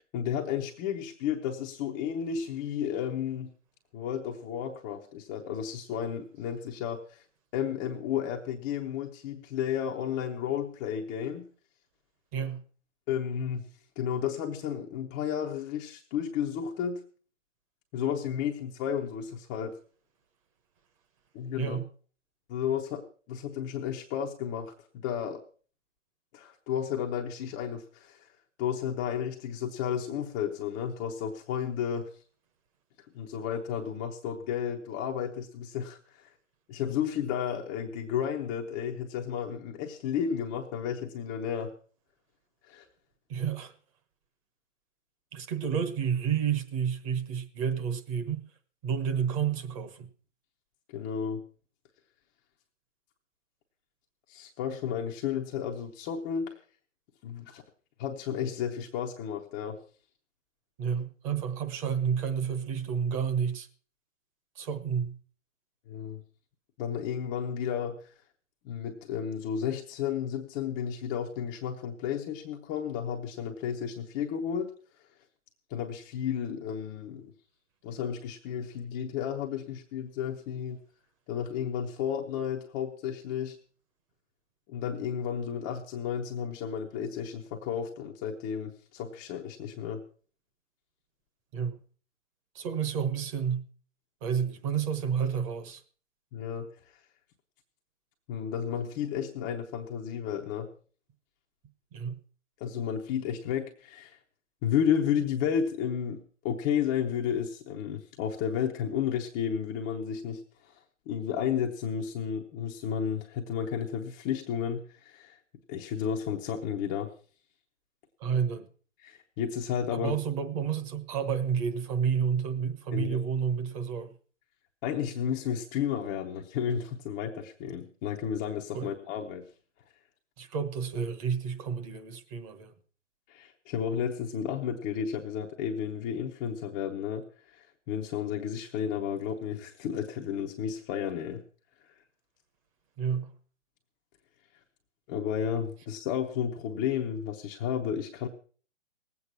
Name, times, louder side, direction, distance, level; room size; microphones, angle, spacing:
voice 1, 0.0-3.5 3.9-7.2 7.5-11.5 13.1-13.7 14.0-17.0 17.9-19.7 21.3-21.8 22.5-23.0 23.3-25.4 26.3-28.3 28.6-32.1 33.1-36.3 36.7-41.7 42.6-42.8 50.9-51.4 54.3-56.5 57.2-57.6 58.0-59.8 65.9-66.2 66.8-68.1 68.6-74.7 75.7-77.3 77.8-80.8 81.3-83.6 84.7-90.0 96.3-96.7 98.3-100.7 102.6-104.2 104.6-110.8 111.1-115.4 115.7-117.1 119.0-120.2 122.9-123.2 124.8-129.4 133.3-141.4 141.8-141.9 145.1-148.3, left 8 dB, 15° left, 0.6 m, -32 dB
voice 2, 12.3-12.6 21.6-21.9 43.3-43.7 45.3-48.4 48.8-50.1 60.8-63.7 64.6-65.1 91.5-91.8 92.5-93.7 94.2-95.8 101.9-102.2 118.2-118.7 119.9-124.1 128.7-128.9 130.4-132.7 143.0-143.3, right 7 dB, 25° right, 1.2 m, -30 dB
18.5 x 8.4 x 5.9 m
hypercardioid pair, 140°, 38 cm